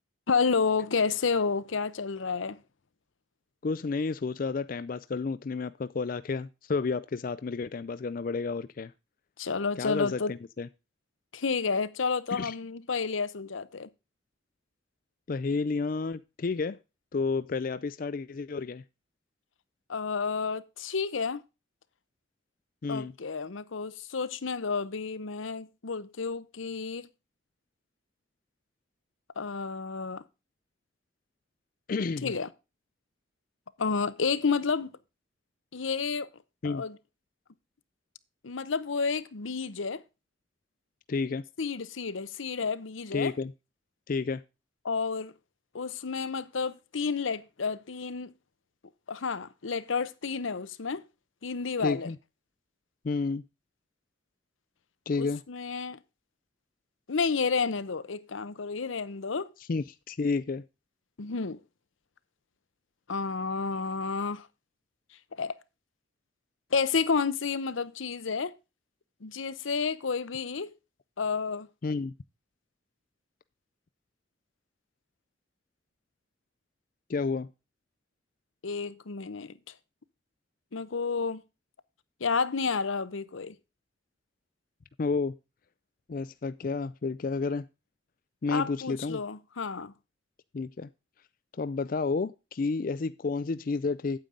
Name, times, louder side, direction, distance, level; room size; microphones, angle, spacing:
voice 1, 0.3-2.6 9.4-10.3 11.3-13.9 19.9-21.4 22.9-27.1 29.4-30.2 32.2-32.5 33.8-34.9 35.7-36.3 36.6-37.0 38.4-40.0 41.6-43.3 44.8-45.3 45.7-48.3 49.1-51.0 51.4-52.1 55.2-56.0 57.1-59.5 61.2-61.6 63.1-64.5 65.3-65.5 66.7-68.5 69.2-70.7 71.2-71.7 78.6-79.5 80.7-81.4 82.2-83.5 88.5-89.9, left 5 dB, 90° left, 0.8 m, -30 dB
voice 2, 3.6-8.9 9.8-10.7 12.3-12.5 15.3-16.8 17.1-18.8 22.8-23.1 31.9-32.3 36.6-36.8 41.1-41.4 43.1-43.5 44.1-44.4 51.8-52.2 53.0-53.4 55.1-55.4 59.7-60.6 71.8-72.1 77.1-77.5 85.0-85.4 86.1-87.6 88.4-89.2 90.5-90.9 91.6-94.2, left 4 dB, 45° left, 0.4 m, -31 dB
9.0 x 8.8 x 3.7 m
head